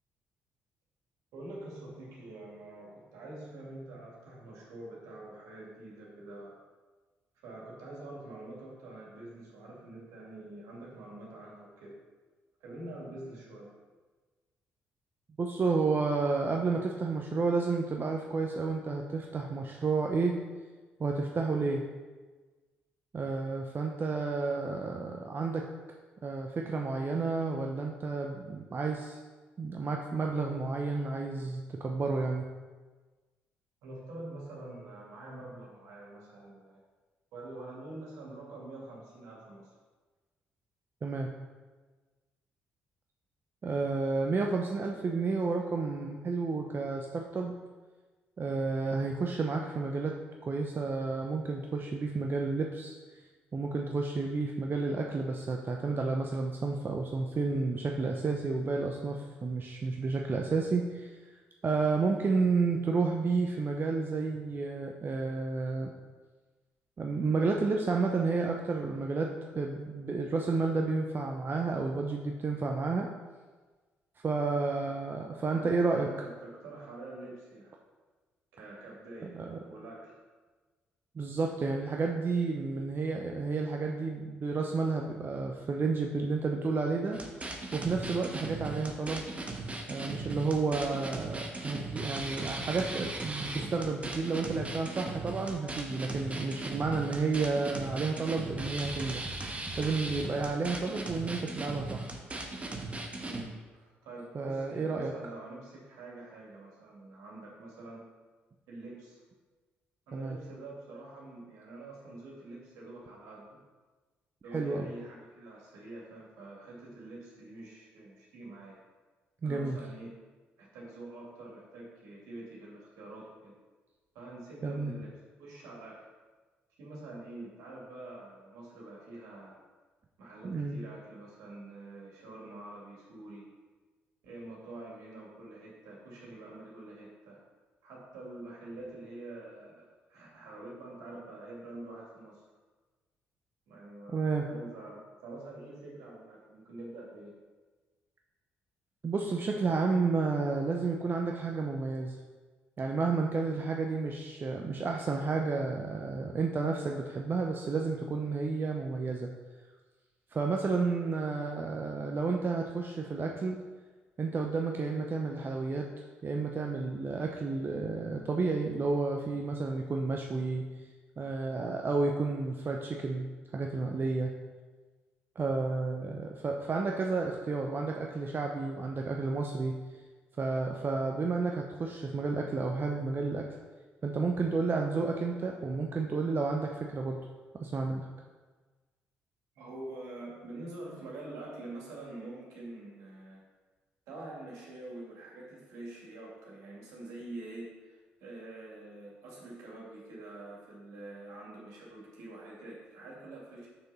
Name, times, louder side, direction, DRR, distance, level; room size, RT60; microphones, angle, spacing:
voice 1, 1.3-6.6 7.4-12.0 12.6-13.7 33.8-36.8 37.3-39.7 75.5-77.7 78.5-80.1 103.2-108.0 108.7-109.2 110.1-113.6 114.4-118.8 119.4-120.2 120.6-123.6 124.1-125.1 125.4-126.1 126.8-129.6 130.2-133.5 134.2-137.4 137.8-142.4 143.7-147.3 189.6-193.4 194.1-203.7, right 2 dB, 70° right, -3 dB, 2.4 m, -46 dB
voice 2, 15.4-20.3 21.0-21.8 23.1-25.6 26.2-29.2 29.6-32.4 41.0-41.3 43.6-47.6 48.4-50.1 50.5-52.9 53.5-61.1 61.6-65.9 67.0-73.1 74.2-76.1 79.2-79.6 81.1-87.2 87.7-89.2 89.9-99.3 99.8-102.1 104.3-105.1 110.1-110.4 114.5-114.9 119.4-119.8 124.6-124.9 130.4-130.8 144.1-144.5 149.0-152.2 152.8-159.3 160.3-163.6 164.2-165.9 166.2-170.6 171.2-173.3 173.5-174.3 175.4-179.7 180.4-183.5 184.0-187.2 187.6-188.1, right 4 dB, 40° right, 1 dB, 0.8 m, -31 dB
sound 1, 87.1-103.4, right 2 dB, 25° right, 1.4 m, -38 dB
7.0 x 6.4 x 4.2 m, 1.3 s
hypercardioid pair, 45°, 6 cm